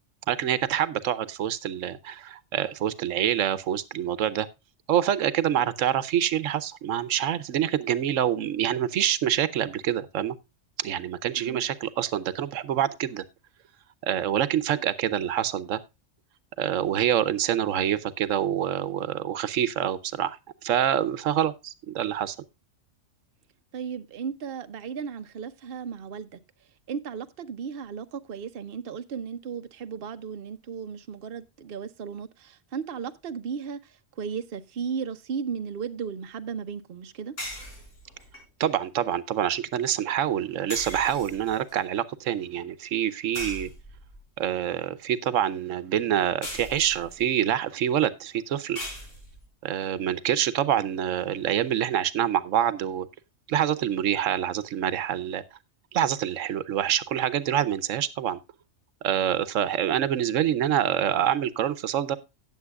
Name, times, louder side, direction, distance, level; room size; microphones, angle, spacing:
voice 1, 0.3-4.5 4.9-10.4 10.8-13.2 14.0-15.8 16.6-20.4 20.6-22.4 38.6-43.7 44.4-48.8 49.6-53.1 53.5-55.4 55.9-58.4 59.0-62.2, right 10 dB, 90° right, 1.1 m, -26 dB
voice 2, 23.7-26.4 26.9-37.3, right 6 dB, 55° right, 1.0 m, -35 dB
sound 1, 37.4-38.4 40.7-41.7 43.3-44.2 46.4-47.3 48.7-49.5, left 1 dB, 80° left, 4.3 m, -39 dB
17.5 x 7.5 x 2.3 m
omnidirectional pair, 1.3 m